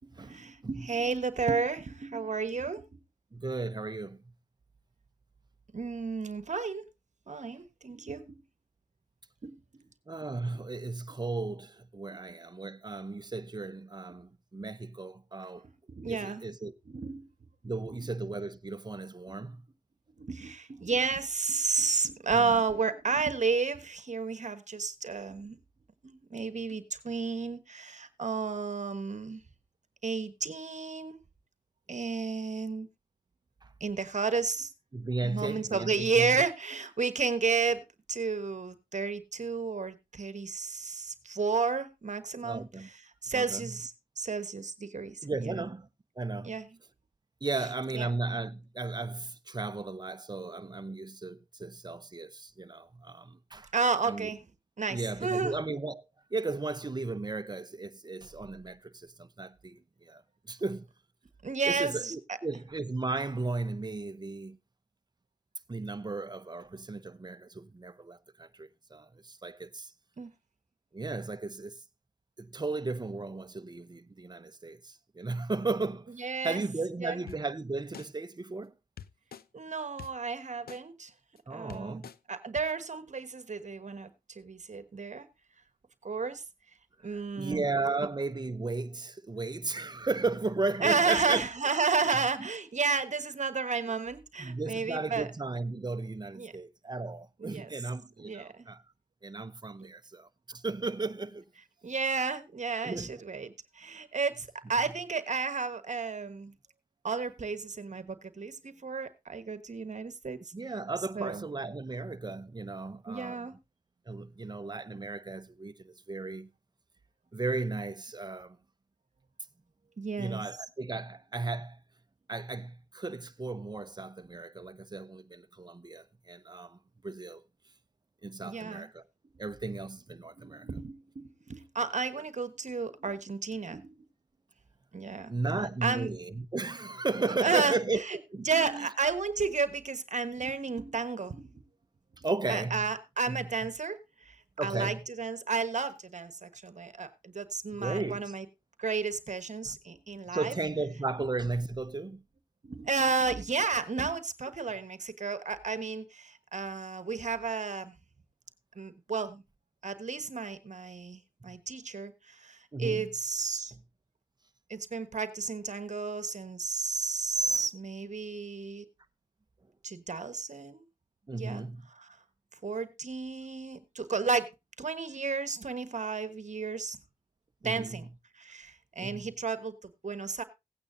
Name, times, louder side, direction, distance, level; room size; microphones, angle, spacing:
voice 1, 0.0-2.9 5.7-6.8 7.3-8.4 9.4-9.6 15.9-16.4 16.9-17.3 20.2-25.6 26.0-29.4 30.0-31.2 31.9-32.9 33.8-34.7 35.2-37.8 38.1-45.6 46.4-46.7 47.9-48.1 50.4-50.5 53.7-54.4 54.8-55.6 61.4-62.4 70.2-70.3 76.2-76.6 77.0-77.2 79.5-81.1 81.5-82.0 82.3-84.1 84.3-85.3 86.0-86.4 87.0-87.6 90.8-95.3 96.4-96.5 97.4-97.7 98.2-98.6 101.8-106.5 107.0-110.4 111.1-111.4 113.1-113.5 120.0-120.4 128.4-128.9 130.3-134.1 134.9-135.3 135.8-136.1 137.2-137.7 138.1-138.2 138.4-141.6 142.5-144.4 144.6-148.4 148.8-150.5 152.6-157.9 158.8-159.4 159.8-163.7 164.7-168.8 169.8-170.8 171.3-171.6 172.0-172.1 172.6-174.5 174.8-177.0 177.6-178.1 178.4-180.4, right 4 dB, 50° right, 1.3 m, -32 dB
voice 2, 3.3-4.3 10.1-15.7 16.1-16.7 17.6-19.6 22.3-22.6 33.6-33.7 34.9-36.4 42.4-42.9 43.3-43.8 45.2-45.9 46.2-46.6 47.4-53.7 54.0-54.3 54.9-56.0 56.3-60.2 60.5-60.9 61.6-64.6 65.7-69.9 70.9-71.8 72.4-76.1 76.4-78.7 81.5-82.1 87.0-91.5 92.0-92.5 94.4-98.8 99.2-101.5 102.8-103.1 110.5-113.5 114.1-116.5 117.3-118.6 120.2-121.8 122.3-126.8 127.0-127.4 128.2-129.0 129.4-130.7 135.3-138.0 138.3-138.9 142.2-142.8 143.3-143.5 144.6-145.0 147.7-148.3 149.6-149.8 150.2-152.2 161.5-161.6 162.7-163.1 163.7-163.8 171.3-171.9 177.6-178.0 179.0-179.2, right 3 dB, 25° right, 0.9 m, -35 dB
sound 1, 77.3-77.4 77.9-78.1 79.0-79.4 80.0-80.1 80.7-80.8 81.4-81.5 81.7-82.2 82.5-82.6, left 9 dB, 80° left, 0.6 m, -44 dB
17.0 x 8.8 x 2.7 m
cardioid pair, 45°, 16 cm